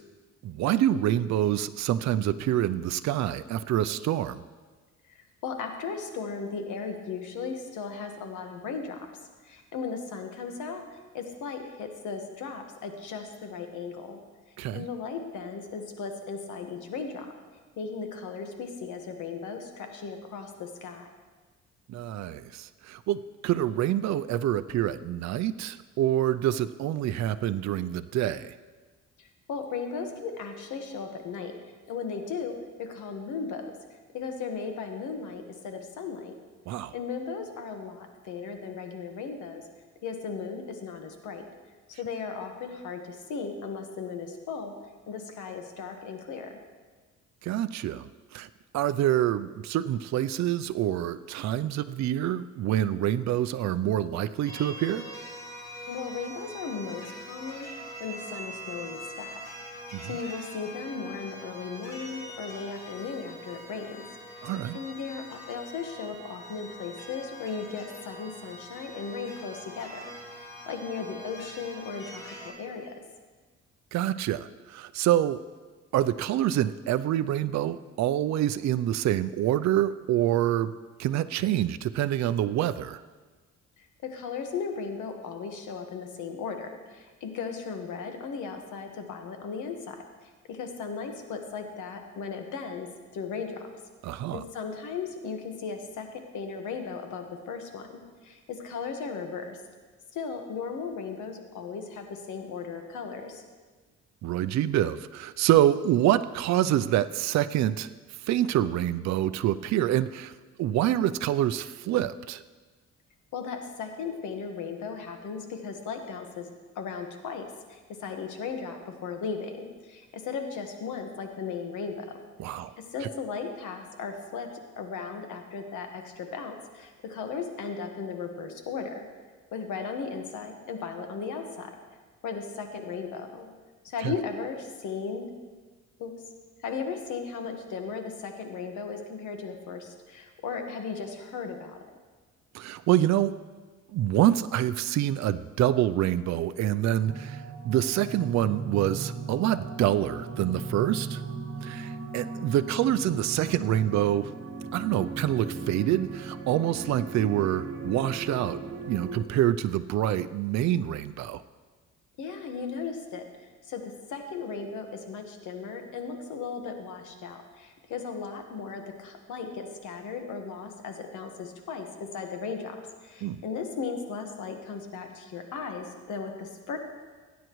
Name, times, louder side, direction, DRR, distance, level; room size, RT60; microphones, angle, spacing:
voice 1, 0.4-4.4 14.6-14.9 21.9-28.5 36.7-36.9 47.4-48.5 48.7-55.0 59.9-60.1 64.4-64.8 73.9-75.4 75.9-80.7 81.0-83.0 94.0-94.4 104.2-107.9 108.2-110.3 110.6-112.4 122.4-122.7 123.0-123.1 134.0-134.1 142.5-143.3 143.9-151.2 151.6-154.3 154.7-158.6 158.9-161.4 173.2-173.4, right 12 dB, 65° right, 12 dB, 0.5 m, -26 dB
voice 2, 5.1-9.1 9.4-10.8 11.1-14.2 14.7-17.2 17.8-21.1 29.2-31.5 31.9-33.7 34.1-36.3 36.9-39.6 40.0-41.5 41.9-44.7 45.1-46.6 55.9-57.7 58.0-59.4 59.7-64.0 64.3-70.0 70.3-72.2 72.6-73.0 83.8-90.0 90.5-92.9 93.1-93.7 94.3-96.1 96.3-99.6 100.1-103.4 113.3-116.5 116.7-122.1 122.5-124.5 124.8-129.1 129.5-131.7 132.2-133.5 133.8-135.3 136.0-136.1 136.6-141.8 162.2-172.7 173.0-176.8, left 5 dB, 80° left, 5 dB, 1.4 m, -36 dB
sound 1, 54.5-72.5, equal, 10° left, 4.1 m, -43 dB
sound 2, 147.0-159.2, right 4 dB, 45° right, 1.5 m, -37 dB
17.5 x 9.1 x 3.1 m, 1.4 s
cardioid pair, 90°, 30 cm